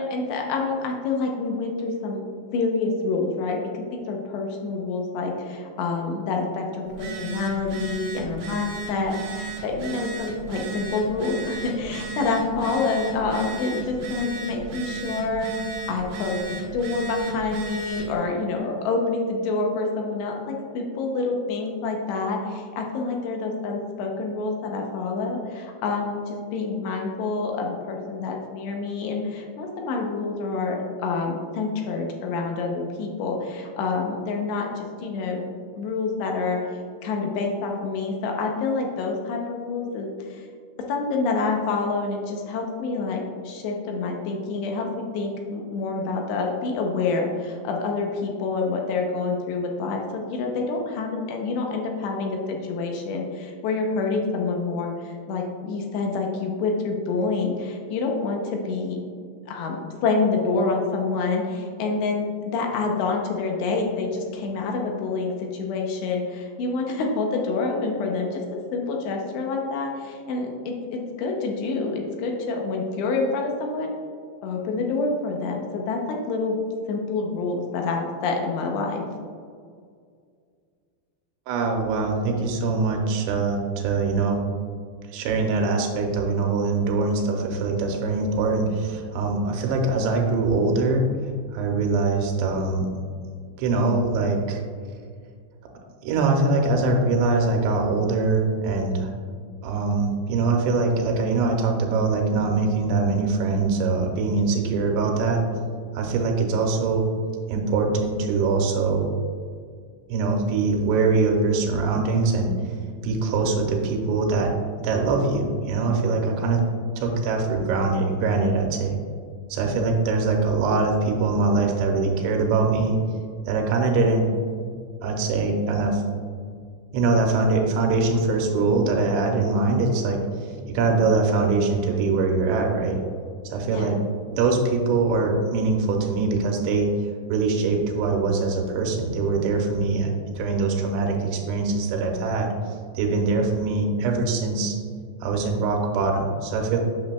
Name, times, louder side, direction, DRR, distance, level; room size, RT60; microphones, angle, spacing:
voice 1, 0.0-2.2 2.5-15.5 15.9-16.4 16.7-35.4 35.8-40.4 40.9-59.0 59.5-59.8 60.0-62.3 62.5-68.4 68.7-73.9 74.4-76.6 76.9-79.0 133.7-134.0, left 3 dB, 80° left, 1 dB, 2.7 m, -27 dB
Telephone, 6.9-18.1, right 3 dB, 60° right, 2.8 m, -34 dB
voice 2, 81.5-84.4 85.1-91.1 91.5-92.9 93.6-94.6 96.0-99.1 99.6-105.4 105.9-107.0 107.5-109.1 110.1-112.5 113.0-114.5 114.8-116.6 117.0-119.0 119.5-123.0 123.5-124.3 125.0-126.0 126.9-130.2 130.7-133.0 133.4-134.0 134.3-136.9 137.3-140.1 140.3-142.5 142.9-144.8 145.2-146.8, right 3 dB, 85° right, 1 dB, 3.0 m, -23 dB
8.5 x 6.3 x 2.2 m, 2.1 s
omnidirectional pair, 5.3 m